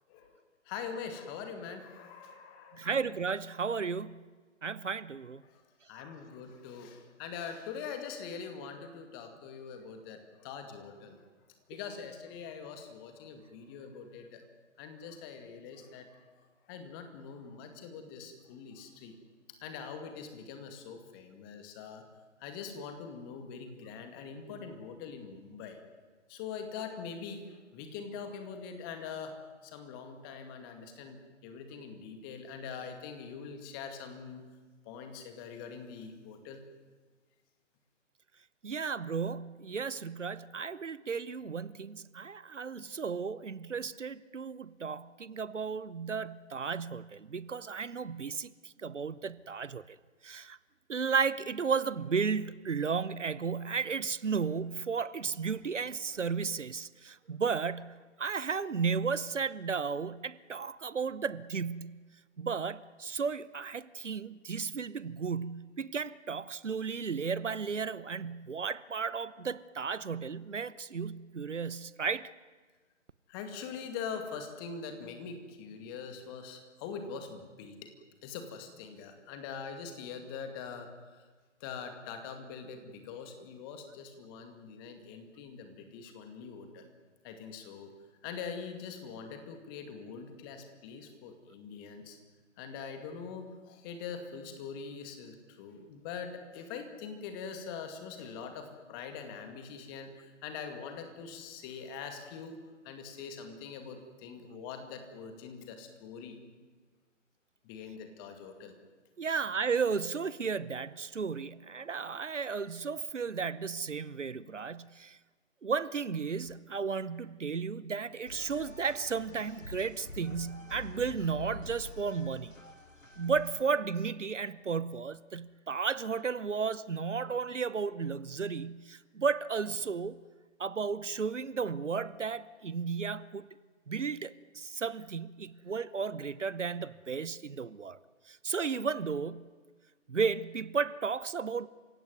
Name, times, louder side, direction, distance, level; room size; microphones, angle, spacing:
voice 1, 0.7-3.0 5.4-5.6 5.9-11.2 11.7-14.4 14.8-16.2 16.7-19.1 19.6-22.0 22.4-25.8 26.3-29.4 29.6-34.4 34.9-36.6 73.3-77.9 78.2-80.9 81.2-81.3 81.6-86.8 87.2-87.9 88.2-92.2 92.6-102.6 102.8-106.4 107.6-108.7, left 6 dB, 20° left, 2.2 m, -43 dB
voice 2, 2.7-4.3 4.6-5.4 38.6-50.0 50.2-50.6 50.9-62.0 62.4-72.3 109.2-115.2 115.6-122.5 123.2-130.2 130.6-133.5 133.9-138.0 138.3-139.5 140.1-141.7, right 5 dB, 70° right, 0.9 m, -34 dB
sound 1, 118.3-123.6, left 1 dB, 80° left, 3.4 m, -46 dB
28.0 x 17.0 x 9.5 m
figure-of-eight pair, 140°, 38 cm